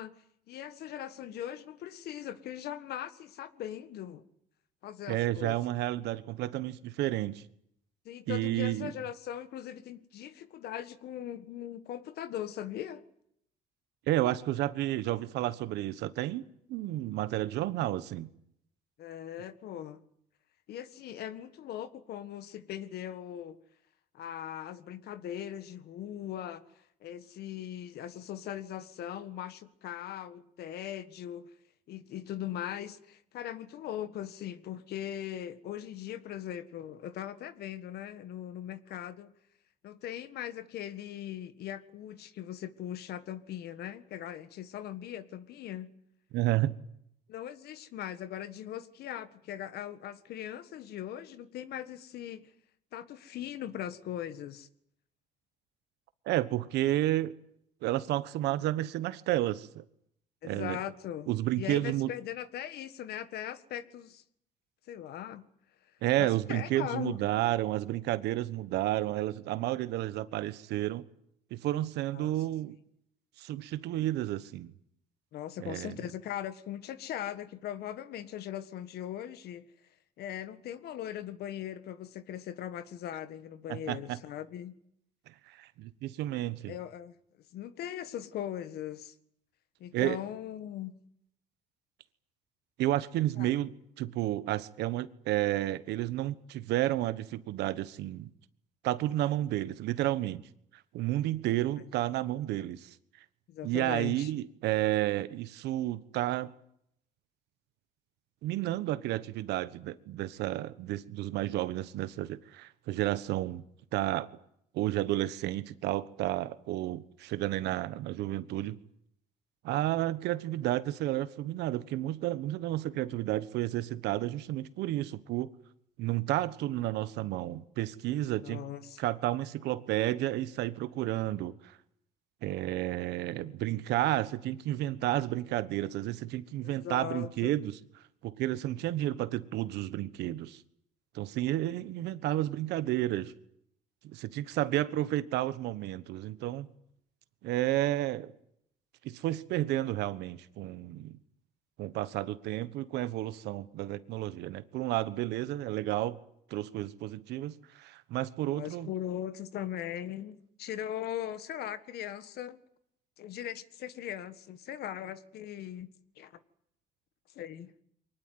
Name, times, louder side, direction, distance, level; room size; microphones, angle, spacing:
voice 1, 0.0-4.2 4.8-5.6 8.0-13.0 19.0-20.0 20.7-23.6 24.1-26.6 27.0-31.5 31.9-39.3 39.8-45.9 47.3-52.5 52.9-54.7 60.4-61.3 61.5-64.2 64.9-65.5 66.2-67.2 72.1-72.3 75.3-79.6 80.2-84.7 86.7-87.1 87.5-89.1 89.8-90.9 93.4-93.5 101.5-101.6 103.5-104.4 128.4-129.0 136.6-137.6 158.5-162.6 163.2-165.9 166.2-166.3 167.3-167.7, left 11 dB, 70° left, 1.7 m, -40 dB
voice 2, 5.1-7.4 8.3-8.9 14.1-16.4 16.7-18.3 46.3-46.8 56.3-57.3 57.8-59.8 60.4-60.8 61.3-62.1 66.0-71.0 71.5-72.8 73.4-74.7 75.6-75.9 83.7-84.2 85.6-86.7 89.9-90.2 92.8-98.3 98.8-100.4 100.9-102.9 103.6-106.5 108.4-113.6 113.9-114.3 114.7-118.8 119.6-125.5 126.0-128.6 129.0-131.5 132.4-137.8 138.2-140.6 141.1-143.3 144.0-146.7 147.4-148.3 149.0-151.2 151.8-156.2 156.5-158.9, right 15 dB, 85° right, 1.3 m, -31 dB
23.5 x 19.0 x 9.5 m
cardioid pair, 110°, 17 cm